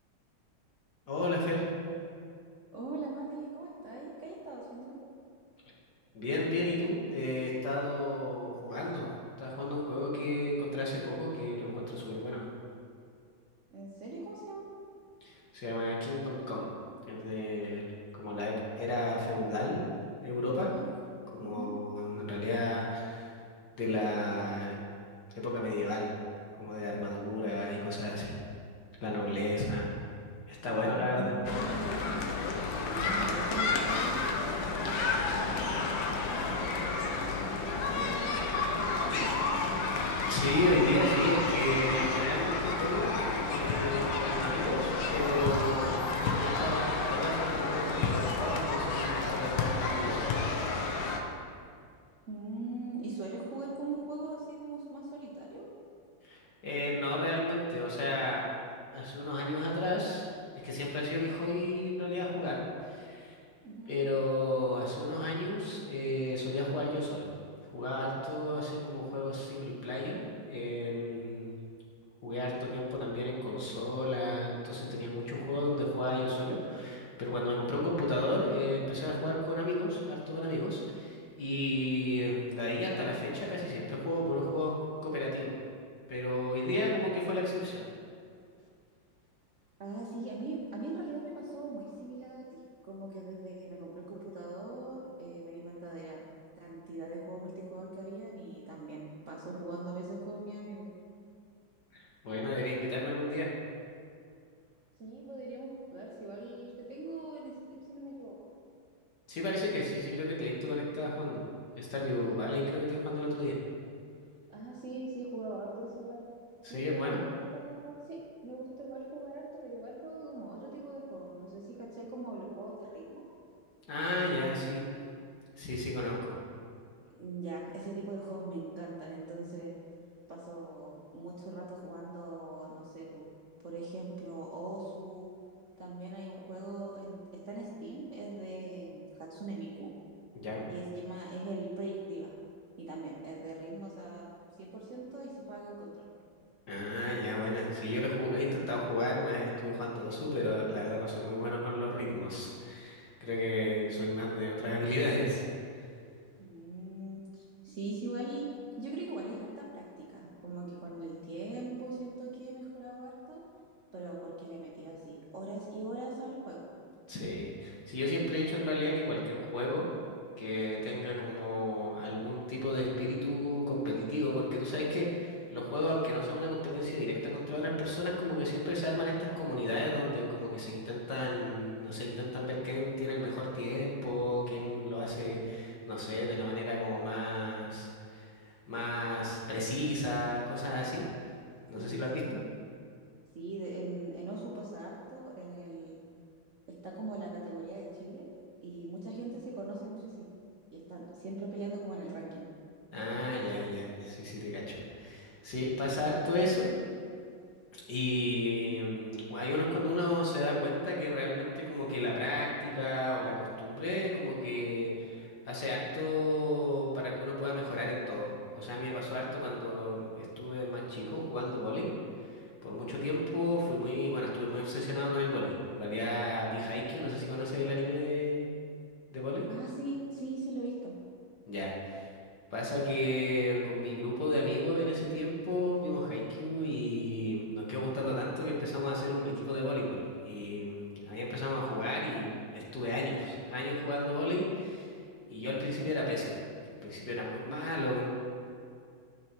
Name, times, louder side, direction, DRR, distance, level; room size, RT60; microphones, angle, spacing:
voice 1, 1.1-1.7 6.1-9.1 9.4-12.4 15.2-16.7 17.1-17.8 18.1-19.9 20.2-20.7 21.3-23.3 23.8-24.8 25.4-26.1 26.6-28.4 29.0-29.9 30.5-31.3 40.3-43.1 43.4-46.0 46.3-46.8 47.0-50.4 56.2-58.5 58.9-60.3 60.6-63.4 63.9-67.3 67.7-71.5 72.2-84.7 85.0-85.5 86.1-87.8 101.9-103.5 109.3-111.4 111.7-113.6 116.6-117.2 123.9-124.8 125.6-126.3 140.3-140.7 146.7-155.4 155.7-155.8 167.1-169.9 170.4-191.0 191.7-192.4 202.9-206.7 207.7-221.9 222.2-228.5 229.1-229.5 231.5-232.1 232.5-244.9 245.3-246.4 246.8-248.1, left 1 dB, 60° left, -4 dB, 1.9 m, -33 dB
voice 2, 2.7-5.0 13.7-14.6 20.5-20.9 21.4-21.7 30.7-32.2 32.8-39.6 52.3-55.7 63.6-63.9 89.8-92.5 92.8-96.2 96.6-100.9 105.0-108.5 112.1-112.3 114.5-116.2 116.7-123.2 127.2-129.7 130.3-133.3 133.6-135.3 135.8-137.2 137.4-139.9 140.7-142.3 142.8-144.3 144.6-145.9 156.4-158.5 158.8-163.4 163.9-166.7 191.8-192.3 193.3-196.0 196.8-198.3 198.6-200.3 200.7-202.5 229.5-231.0, right 2 dB, 50° right, -4 dB, 1.0 m, -41 dB
sound 1, 31.4-51.2, left 4 dB, 80° left, 1.5 m, -31 dB
12.0 x 6.6 x 3.0 m, 2.3 s
omnidirectional pair, 2.1 m